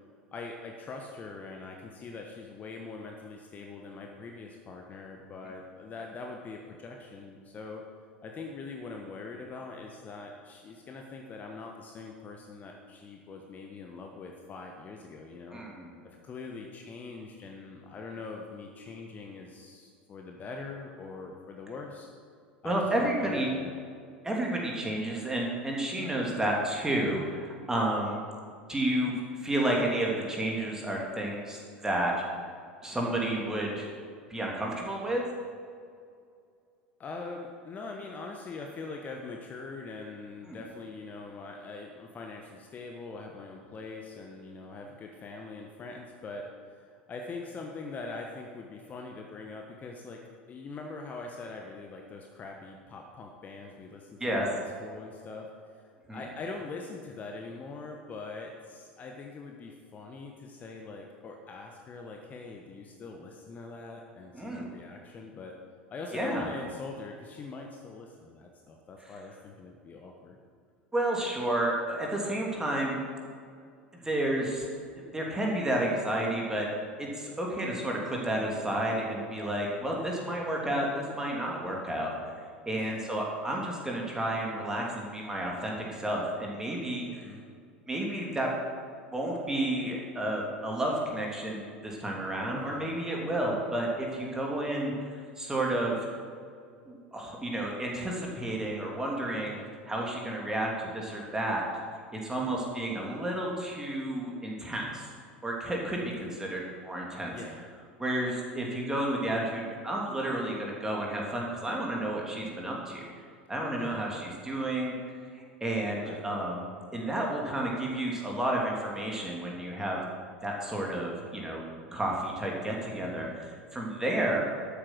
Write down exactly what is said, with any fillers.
I, I trust her and I can see that she's way more mentally stable than my previous partner, but that, that would be a projection. So I think really what I'm worried about is that she's gonna think that I'm not the same person that she was maybe in love with five years ago, you know? Mm. I've clearly changed, and I don't know if me changing is for the better or for the worse. I Well, just don't know. everybody everybody changes, and and she knows that too. Um, do you feel like any of the changes are things that somebody would be uncomfortable with? Um, no, I mean, honestly, I feel like I've matured and Hmm. definitely, you know, I, I, I'm financially stable. I have my own place and, you know, I have a good family and friends. But I think something that I think would be funny to bring up because, like, you remember how I said I really like those crappy pop punk bands we listened to in high Yes. school and stuff? I, Mhm. I don't listen to that anymore, but I think it would be funny to say, like, or ask her, like, hey, do you still listen to that? And see her Mm. reaction. But I also don't want to Yeah. insult her because she might still listen to that stuff. That's why I was thinking it'd be awkward. Well, sure. At the same time, there's there can be that anxiety, but it's okay to sort of put that aside and be like, well, this might work out, this might not work out. And so I'm just going to try and relax and be my authentic self. And maybe Hmm. maybe that won't be a, a love connection this time around, or maybe it will. But if you go in sort of uh, you know, anticipating or wondering how is she going to react to this or that, it's almost being a little too intense, or it could, could be considered more intense. Yeah. Whereas if you go in with the attitude, I'm literally going to go and have fun because I want to know what she's been up to. I want to know how Yeah. she's doing. And Right. um, and that will kind of give you s- a lot of information when you have that sort of, you know, coffee type get together. Hmm. From there,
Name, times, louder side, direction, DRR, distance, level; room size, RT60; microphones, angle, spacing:
voice 1, 0.3-7.8 8.2-15.6 16.0-22.1 22.6-23.7 37.0-50.2 50.5-55.5 56.1-65.5 65.9-70.4 82.7-83.2 87.1-87.4 92.5-92.9 99.5-99.7 102.4-102.6 106.2-106.3 107.3-107.6 113.8-114.1 116.0-116.2 123.0-123.4, left 3 dB, 25° left, 1 dB, 1.3 m, -43 dB
voice 2, 15.5-15.9 22.6-23.5 24.2-28.2 28.7-29.1 29.4-32.1 32.8-33.9 34.3-35.2 40.4-40.6 54.2-54.5 56.1-56.2 64.3-64.7 66.1-66.5 70.9-73.0 73.9-74.7 75.1-76.7 77.0-82.1 82.7-87.2 87.9-88.5 89.1-94.9 95.4-96.1 96.9-99.6 99.9-101.6 102.1-105.1 105.4-107.4 108.0-113.0 113.5-114.9 115.6-116.6 116.9-120.0 120.4-121.6 121.9-123.3 123.7-124.4, right 1 dB, 10° right, -2 dB, 3.0 m, -31 dB
12.5 x 8.8 x 6.3 m, 2.3 s
figure-of-eight pair, 80°, 6 cm